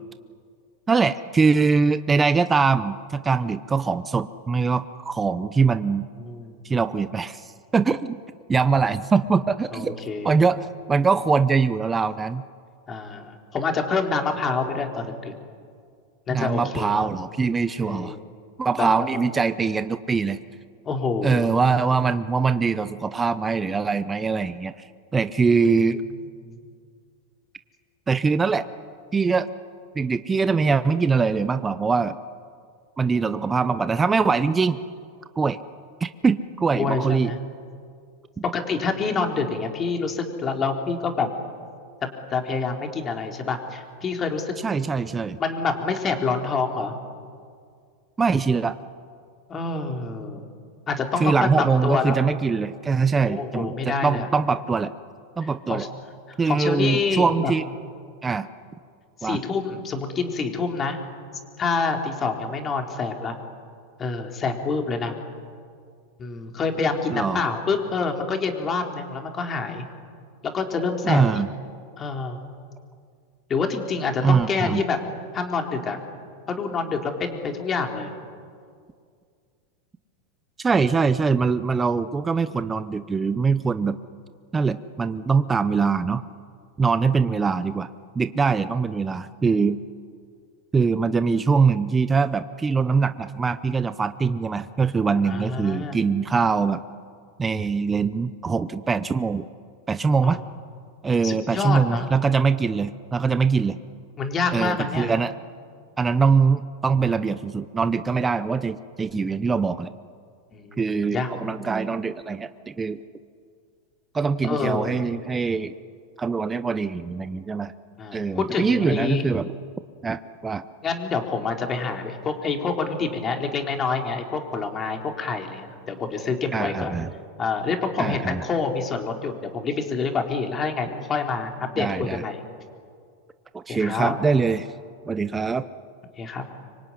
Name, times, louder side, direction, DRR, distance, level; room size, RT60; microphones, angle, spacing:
voice 1, 0.9-6.0 6.6-8.2 8.5-10.0 10.2-12.4 16.3-18.2 18.6-20.4 21.2-24.7 25.1-26.0 28.1-28.7 29.1-29.5 30.0-32.2 33.0-34.8 35.4-35.6 36.0-37.3 44.6-45.4 48.2-48.8 51.2-54.9 55.4-55.9 56.4-57.7 58.2-58.5 59.2-59.4 67.1-67.4 71.0-71.5 74.2-74.8 80.6-84.0 84.5-86.2 86.8-87.9 88.1-89.8 90.7-96.8 97.4-99.5 99.9-100.4 101.0-103.8 104.5-105.3 106.0-109.9 110.8-113.0 114.1-115.7 116.2-117.7 118.1-119.5 120.0-120.6 126.5-127.1 128.0-128.4 131.8-132.2 133.5-134.7 135.1-135.7, right 5 dB, 15° right, 12 dB, 0.7 m, -22 dB
voice 2, 6.2-6.6 9.7-10.4 12.9-15.3 16.3-17.1 17.8-18.2 18.8-19.2 20.8-21.5 26.4-26.6 36.8-37.5 38.5-41.3 42.3-44.5 45.4-46.9 49.5-50.5 50.9-52.2 53.2-54.3 55.4-55.9 56.3-57.6 59.2-61.0 61.6-63.4 64.0-65.1 66.2-69.8 70.4-71.4 72.0-72.4 73.5-75.0 75.3-76.0 76.5-78.1 95.3-96.0 100.2-100.4 101.2-102.1 104.2-105.1 110.5-110.8 111.1-111.3 114.4-115.0 118.0-119.2 120.8-127.0 127.4-132.4 133.7-134.1 136.2-136.4, left 4 dB, 25° left, 3 dB, 3.8 m, -27 dB
25.5 x 24.0 x 9.9 m, 2.2 s
supercardioid pair, 130°, 0 cm